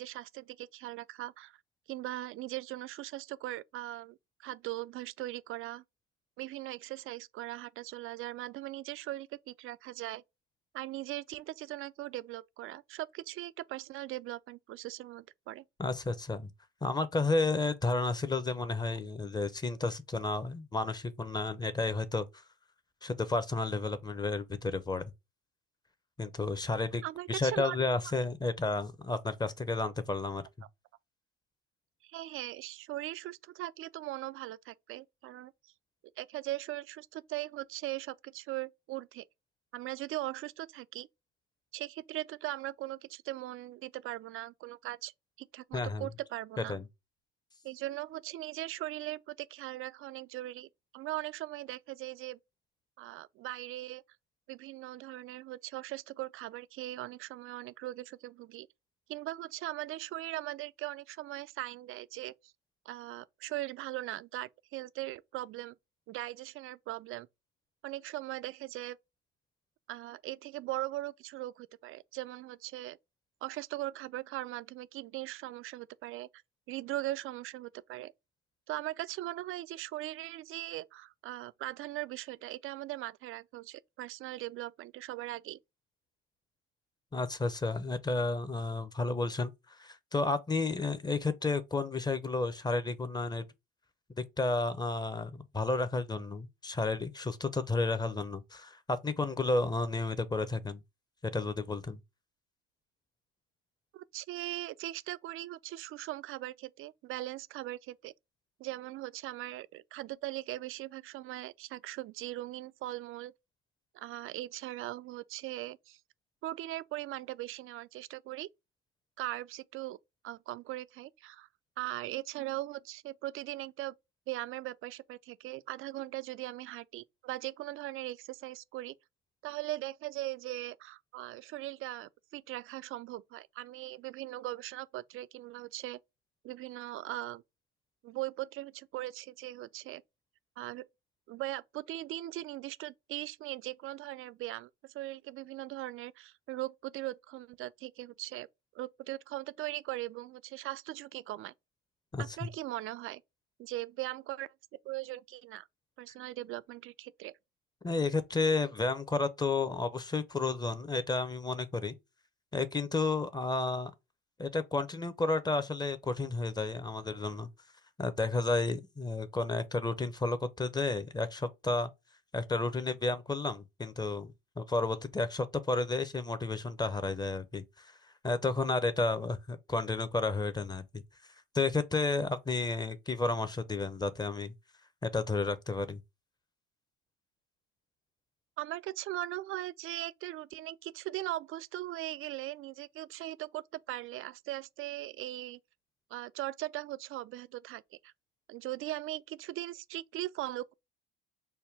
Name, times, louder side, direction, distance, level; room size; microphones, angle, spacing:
voice 1, 0.0-1.6 1.9-5.8 6.4-10.2 10.7-15.6 27.0-27.8 32.0-35.7 36.2-39.2 39.7-41.1 41.7-45.1 45.4-46.8 47.6-52.4 53.0-54.0 54.5-58.7 59.1-62.3 62.9-65.7 66.1-67.3 67.8-69.0 69.9-73.0 73.4-76.3 76.7-78.1 78.7-85.6 103.9-108.1 108.6-113.3 113.9-116.0 116.4-118.5 119.2-120.0 120.2-121.5 121.8-123.9 124.3-128.9 129.4-136.0 136.4-137.4 138.0-140.0 140.6-140.9 141.3-148.5 148.7-151.5 152.2-153.2 153.6-154.5 154.9-155.7 156.0-157.3 188.6-195.6 196.1-198.1 198.5-200.7, right 16 dB, 45° right, 0.4 m, -39 dB
voice 2, 15.8-16.5 16.8-22.3 23.0-25.0 26.2-27.0 27.3-30.4 45.7-46.1 46.7-46.8 87.1-89.5 89.8-93.4 94.2-100.8 101.3-102.0 152.1-152.5 157.8-161.9 162.5-163.9 164.4-167.5 168.0-171.9 172.3-177.9 178.2-181.0 181.5-184.5 185.0-186.0, left 3 dB, 15° left, 0.7 m, -32 dB
5.5 x 2.2 x 3.3 m
hypercardioid pair, 80°, 29 cm